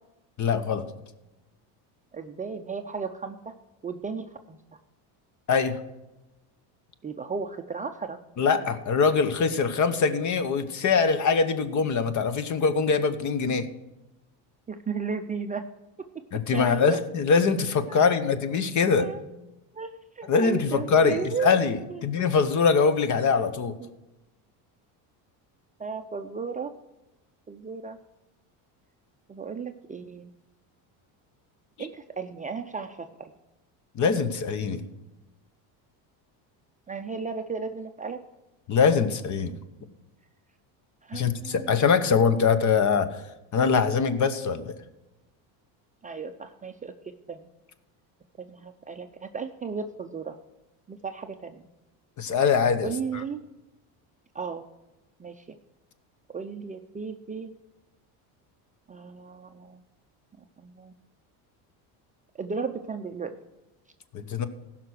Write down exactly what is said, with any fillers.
لا غلط. ازاي؟ ما هي الحاجة بخمسة والدنيا خمسة. ايوه. يبقى هو خسر عشرة. لا الراجل خسر خمسة جنيه وسعر الحاجه دي بالجمله، ما تعرفيش ممكن يكون جايبها ب اتنين جنيه. ابن اللذينة. انت مع لازم لازم تفكري، ما تبقيش كده. لازم تفكري، ازاي؟ اسالي تديني فزوره اجاوب لك عليها على طول. آه، فزورة. فزورة. طب أقول لك إيه؟ أنت اسألني، أنا مش عارفة أسأل. لازم تساليني. يعني هي اللعبة كده لازم أسألك؟ لازم تساليني عشان تتس... عشان اكسب. وانت هت... انا اللي هعزمك بس ولا ايه؟ أيوة صح، ماشي أوكي استنى. استنى هسألك هسألك من غير فزورة. بس على حاجة تانية. اسالي عادي قول اسال. لي. آه ماشي. قول لي يا سيدي. آه. الدولار بكام دلوقتي؟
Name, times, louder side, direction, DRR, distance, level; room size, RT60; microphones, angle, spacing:
voice 1, 0.4-0.9 5.5-5.8 8.4-13.7 16.3-19.1 20.3-23.7 34.0-34.8 38.7-39.5 41.1-43.1 43.5-44.8 52.2-52.9 64.1-64.4, left 5 dB, 40° left, 12 dB, 1.0 m, -23 dB
voice 2, 2.1-3.5 3.8-4.6 7.0-8.2 14.7-15.6 16.5-17.0 17.9-18.1 18.9-19.2 19.7-19.9 20.2-21.5 21.9-22.0 23.8-23.9 25.8-26.7 27.5-28.0 29.3-30.3 31.8-33.3 36.9-38.2 41.0-41.7 46.0-46.9 47.3-47.5 48.4-50.4 50.9-51.6 52.8-53.4 54.3-54.6 55.2-55.6 56.3-57.5 58.9-59.8 60.6-60.9 62.4-63.3, right 5 dB, 20° right, 6 dB, 0.5 m, -35 dB
15.5 x 5.9 x 6.4 m, 0.99 s
supercardioid pair, 110°, 45 cm